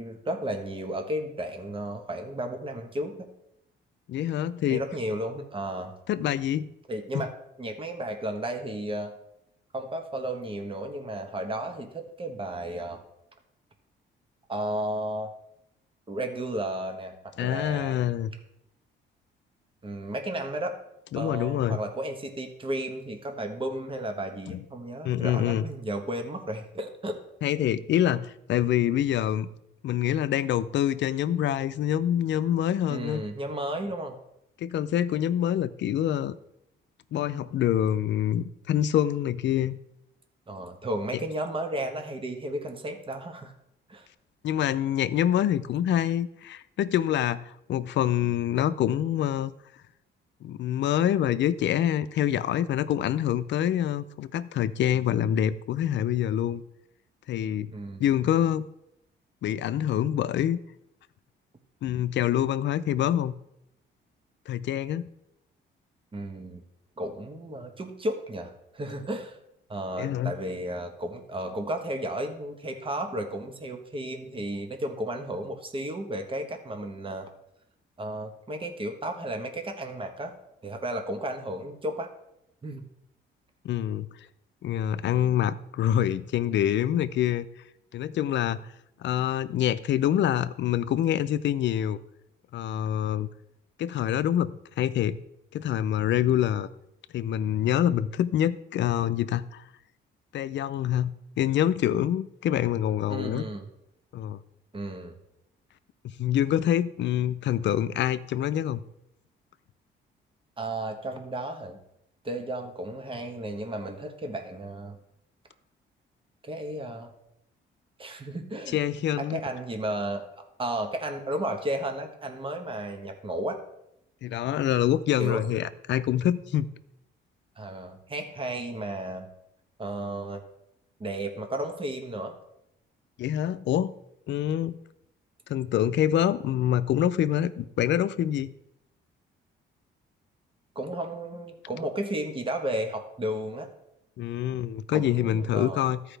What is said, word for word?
Rất là nhiều ở cái đoạn, ờ, khoảng ba bốn năm trước á. Vậy hả? Nghe Thì rất nhiều luôn, ờ. thích bài gì? Thì nhưng mà nhạc mấy bài gần đây thì, ờ, không có follow nhiều nữa, nhưng mà hồi đó thì thích cái bài, ờ, ờ, Regular nè, hoặc là À, ừm, mấy cái năm đó đó. đúng rồi, đúng Ờ, rồi. hoặc là của en xê tê Dream thì có bài Boom hay là bài gì em không nhớ Ừ, ừ, rõ ừ. lắm, giờ quên mất rồi. Hay thiệt, ý là tại vì bây giờ mình nghĩ là đang đầu tư cho nhóm Rise, nhóm nhóm mới hơn á. Ừm, nhóm mới, đúng không? Cái concept của nhóm mới là kiểu ờ, boy học đường, thanh xuân này kia. Ờ, thường mấy cái Nhạc- nhóm mới ra nó hay đi theo cái concept đó. Nhưng mà nhạc nhóm mới thì cũng hay. Nói chung là một phần nó cũng ờ, mới và giới trẻ theo dõi, và nó cũng ảnh hưởng tới ờ, phong cách thời trang và làm đẹp của thế hệ bây giờ luôn. Thì Ừm, Dương có bị ảnh hưởng bởi ừm, trào lưu văn hóa K-pop không? Thời trang á. ừm, cũng, ơ, chút chút nhỉ? Vậy Ờ, hả? tại vì, ờ, cũng, ờ, cũng có theo dõi K-pop rồi cũng xem phim thì nói chung cũng ảnh hưởng một xíu về cái cách mà mình, ờ, ờ, mấy cái kiểu tóc hay là mấy cái cách ăn mặc á, thì thật ra là cũng có ảnh hưởng chút á. Ừ. Ờ, ăn mặc rồi trang điểm này kia. Thì nói chung là ờ, nhạc thì đúng là mình cũng nghe en xê tê nhiều. Ờ, cái thời đó đúng là hay thiệt. Cái thời mà regular thì mình nhớ là mình thích nhất ờ, gì ta, Taeyeon hả, cái nhóm trưởng, cái bạn mà ngầu ngầu Ừm, đó. ừm, Ờ. ừm. Dương có thấy ừ, thần tượng ai trong đó nhất không? Ờ, trong đó hả? Taeyeon cũng hay nè, nhưng mà mình thích cái bạn, ờ, cái, ơ À, cái Jaehyun. anh gì mà ờ cái anh đúng rồi, Jaehyun á, cái anh mới mà nhập ngũ á, Thì đó là, là quốc dân rồi kiểu thì ai cũng thích. ờ, hát hay mà, ờ, đẹp mà có đóng phim nữa. Vậy hả? Ủa? Ừ, thần tượng K-pop mà cũng đóng phim hả? Bạn đó đóng phim gì? Cũng không, cũng một cái phim gì đó về học đường á, Ừ, có gì thì mình cũng thử ờ, coi.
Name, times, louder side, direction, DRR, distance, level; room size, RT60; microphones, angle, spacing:
voice 1, 0.0-3.3 4.7-5.9 6.9-7.3 7.6-9.1 9.7-13.0 14.5-15.3 16.1-18.0 19.8-20.8 21.2-27.2 32.9-34.2 40.5-43.5 43.9-44.1 57.7-58.2 66.1-66.6 67.0-69.4 69.7-77.3 78.0-80.3 80.6-82.1 82.6-82.8 103.1-103.6 104.7-105.2 110.6-111.8 112.2-115.0 116.4-117.1 118.0-118.8 119.2-120.3 120.6-123.6 125.2-125.4 127.6-129.3 129.8-130.4 131.0-132.3 140.7-143.7 144.9-145.8, right 1 dB, 25° right, 5 dB, 1.2 m, -33 dB
voice 2, 4.1-4.8 6.1-6.7 7.1-7.2 17.4-18.3 21.1-21.8 24.5-24.6 25.0-25.7 27.4-29.5 29.8-33.2 34.6-36.4 37.1-39.8 44.4-49.5 50.4-56.6 57.3-57.7 58.0-58.7 59.4-60.6 61.8-63.3 64.5-65.1 70.0-70.3 83.6-84.1 84.6-87.5 87.9-88.6 89.0-92.0 92.5-93.3 93.8-95.2 95.5-96.7 97.1-99.6 100.3-103.4 104.1-104.4 106.2-108.8 118.7-119.4 124.2-126.7 133.2-133.9 134.3-134.7 135.5-138.5 144.2-146.0, left 11 dB, 65° left, 14 dB, 0.5 m, -26 dB
13.5 x 4.9 x 3.3 m, 0.81 s
cardioid pair, 90°, 20 cm